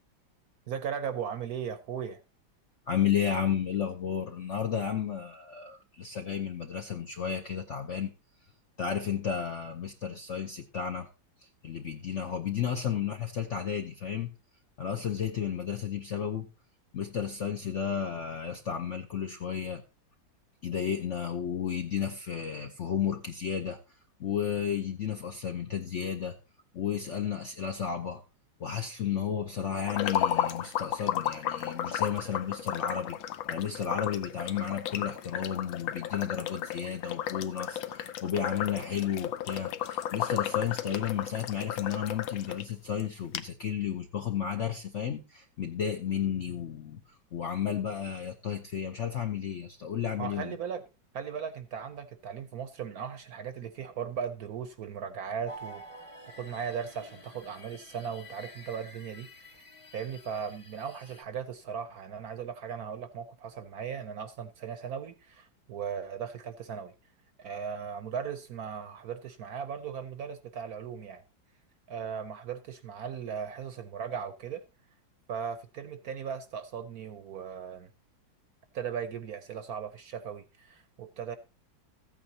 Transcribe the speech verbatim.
ازيك يا رجب وعامل ايه يا اخويا؟ عامل ايه يا عم؟ ايه الاخبار النهارده يا عم؟ آه، لسه جاي من المدرسه من شويه كده تعبان. انت عارف انت مستر الساينس بتاعنا اللي بيدينا هو بيدينا اصلا من واحنا في ثالثه اعدادي، فاهم؟ انا اصلا زهقت من المدرسه دي بسببه. مستر الساينس ده آه، يا اسطى عمال كل شويه يضايقنا ويدينا في في هوم ورك زياده، ويدينا في اسايمنتات زياده، ويسالنا اسئله صعبه. وحاسس ان هو بصراحه يعني مستقصدني، يعني مش زي مثلا مستر العربي. يعني مستر العربي بيتعامل معانا بكل احترام وبيدينا درجات زياده وبونص وبيعاملنا حلو وبتاع. مستر الساينس تقريبا من ساعه ما عرف ان انا مامتي مدرسه ساينس وبيذاكر لي ومش باخد معاه درس، فاهم؟ متضايق مني و... وعمال بقى يضطهد فيا، مش عارف اعمل ايه يا اسطى، قول لي ما اعمل ايه خلي بجد. بالك خلي بالك انت عندك التعليم في مصر من اوحش الحاجات اللي فيه حوار بقى الدروس والمراجعات و... وخد معايا درس عشان تاخد اعمال السنه وانت عارف انت بقى الدنيا دي. فاهمني؟ فمن اوحش الحاجات الصراحه. يعني انا عايز اقول لك حاجه، انا هقول لك موقف حصل معايا ان انا اصلا في ثانيه ثانوي وداخل ثالثه ثانوي. آه مدرس ما حضرتش معاه، برضو كان مدرس بتاع العلوم يعني. آه ما حضرتش معاه حصص المراجعه وكده. ففي الترم التاني بقى استقصدني و ابتدى بقى يجيب لي اسئله صعبه في الشفوي، وابتدى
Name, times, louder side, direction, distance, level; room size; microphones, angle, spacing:
voice 1, 0.7-2.2 50.2-50.8 51.1-59.6 59.9-66.9 67.4-71.2 71.9-74.6 75.3-77.9 78.7-81.4, right 7 dB, 65° right, 1.0 m, -37 dB
voice 2, 2.9-8.1 8.8-11.1 11.6-14.3 14.8-16.5 16.9-19.8 20.6-23.8 24.2-26.4 26.7-28.2 28.6-33.2 33.5-50.6, left 8 dB, 60° left, 0.7 m, -32 dB
sound 1, 29.9-42.6 43.0-43.1 43.3-43.4, left 11 dB, 80° left, 1.4 m, -34 dB
sound 2, 55.5-61.2, equal, 20° left, 1.1 m, -49 dB
14.5 x 8.9 x 2.8 m
omnidirectional pair, 2.1 m